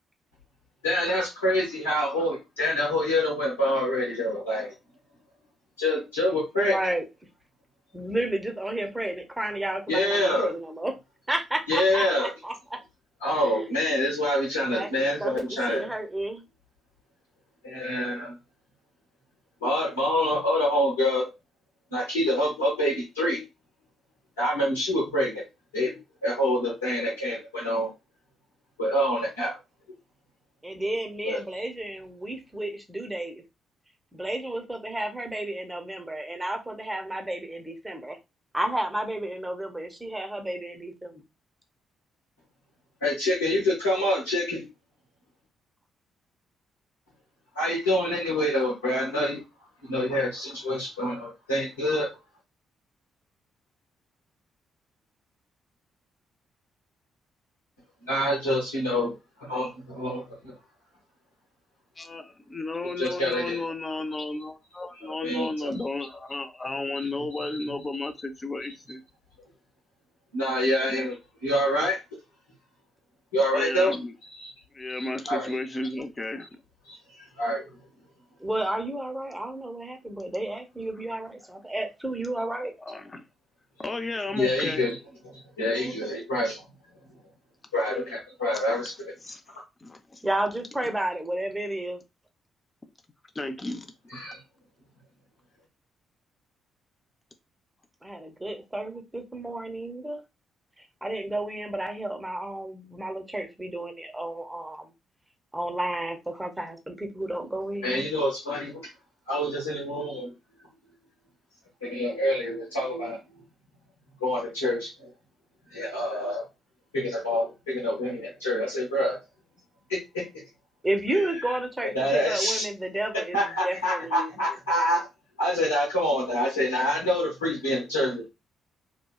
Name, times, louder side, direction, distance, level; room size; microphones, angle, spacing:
voice 1, 0.8-4.7 5.8-6.8 9.9-10.5 11.7-12.3 13.2-15.9 17.6-18.3 19.6-21.3 21.9-23.4 24.4-25.4 25.7-27.9 28.8-29.6 31.2-31.4 43.0-44.7 47.5-49.4 49.8-52.1 58.1-59.1 59.4-60.5 63.0-63.6 65.0-65.8 67.4-67.5 70.3-71.1 71.4-72.0 73.3-73.9 74.4-74.5 75.3-75.5 76.9-77.0 77.4-77.7 84.3-84.9 85.2-86.6 87.7-89.1 94.1-94.4 107.8-108.9 109.3-110.3 111.8-113.2 114.2-115.1 115.7-116.4 116.9-119.2 119.9-120.4 121.9-122.7 123.3-125.1 125.4-128.3, left 1 dB, 85° left, 1.0 m, -26 dB
voice 2, 6.7-7.1 7.9-10.9 11.3-12.8 13.4-13.7 14.7-16.4 30.6-33.4 34.1-38.2 38.5-41.2 78.4-82.7 85.7-86.2 90.2-92.0 98.0-100.2 100.8-104.9 105.5-108.1 120.8-124.3, right 1 dB, 10° right, 0.8 m, -32 dB
voice 3, 62.0-69.0 70.9-71.0 73.5-74.1 74.7-76.6 82.9-83.2 83.8-84.9 88.5-88.6 89.2-89.4 89.8-90.3 93.3-93.9 94.1-94.3, left 2 dB, 30° left, 0.5 m, -33 dB
3.0 x 2.2 x 2.3 m
figure-of-eight pair, 40°, 0 cm